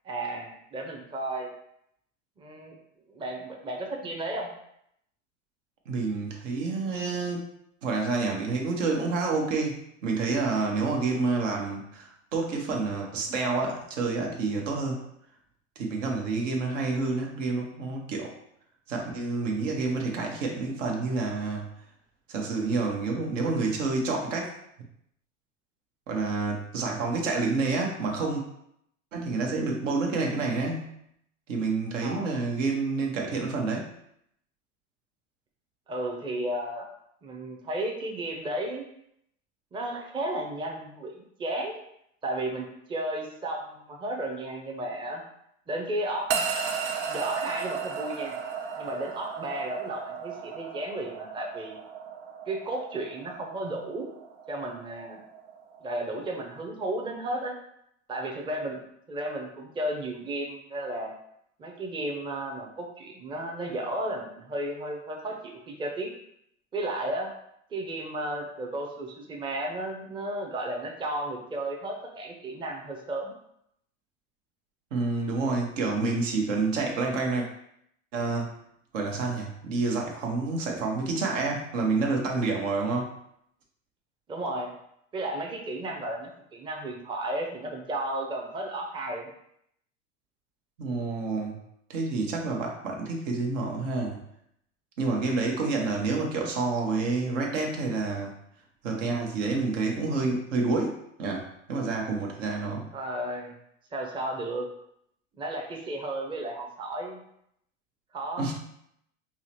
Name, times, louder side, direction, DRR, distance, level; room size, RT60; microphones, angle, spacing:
voice 1, 0.0-1.5 2.4-2.7 3.1-4.5 32.0-32.3 35.9-36.9 37.2-38.8 39.7-41.1 41.4-41.8 42.2-45.2 45.7-46.3 47.1-48.3 48.8-51.8 52.5-54.1 54.5-55.2 55.8-57.5 58.1-58.8 59.1-61.1 61.6-66.1 66.7-67.3 67.7-73.3 84.3-84.7 85.1-89.3 102.9-103.5 103.9-104.7 105.3-107.2 108.1-108.5, right 1 dB, 15° right, 1 dB, 0.5 m, -33 dB
voice 2, 5.9-7.5 7.8-15.0 15.8-18.3 18.9-21.7 22.3-24.5 26.1-28.4 29.1-30.9 31.5-33.9 74.9-77.5 78.1-78.5 78.9-83.1 90.8-91.6 91.9-94.2 95.0-98.3 98.8-102.9 108.4-108.5, right 3 dB, 75° right, 1 dB, 1.0 m, -28 dB
sound 1, 46.3-56.6, right 6 dB, 55° right, 0.7 m, -35 dB
4.7 x 2.0 x 2.9 m, 0.73 s
hypercardioid pair, 100°, 38 cm